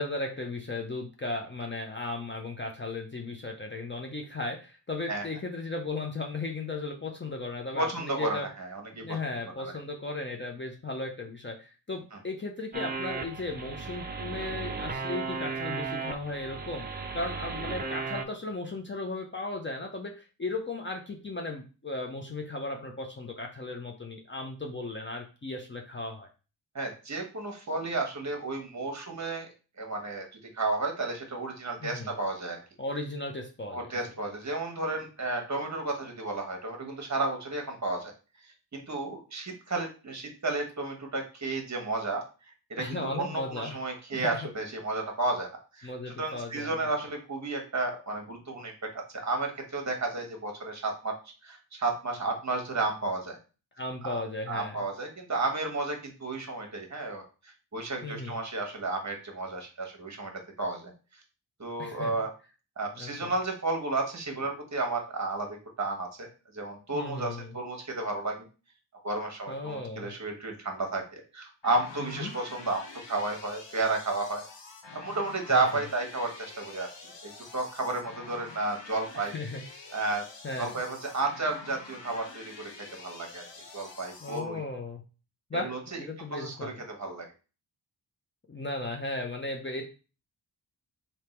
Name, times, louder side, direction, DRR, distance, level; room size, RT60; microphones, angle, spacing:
voice 1, 0.0-8.5 8.9-26.3 31.8-32.1 32.8-33.9 42.8-43.8 44.1-44.5 45.8-46.7 53.8-54.8 58.0-58.4 61.8-62.2 63.0-63.3 66.9-67.6 69.5-70.1 72.0-72.3 75.5-75.8 79.2-79.6 80.4-80.7 84.2-85.0 85.5-86.8 88.5-89.9, left 2 dB, 25° left, 2 dB, 0.5 m, -36 dB
voice 2, 7.7-9.2 9.6-9.7 26.7-29.5 29.8-30.3 30.6-32.6 33.7-38.1 38.7-42.3 42.7-45.9 46.2-51.2 51.4-53.4 54.0-54.2 54.5-60.3 60.6-60.9 61.6-62.3 62.8-66.3 66.5-68.4 69.0-71.0 71.3-74.4 74.9-76.9 77.2-79.4 79.9-80.3 80.6-82.7 83.0-83.5 83.7-84.6 85.5-86.0 86.3-87.3, right 2 dB, 40° right, 3 dB, 1.1 m, -32 dB
sound 1, 12.7-18.2, right 4 dB, 25° right, 0.5 m, -35 dB
sound 2, 71.6-84.4, left 4 dB, 75° left, 0.9 m, -47 dB
3.5 x 2.9 x 4.3 m, 0.34 s
wide cardioid pair, 110°, 43 cm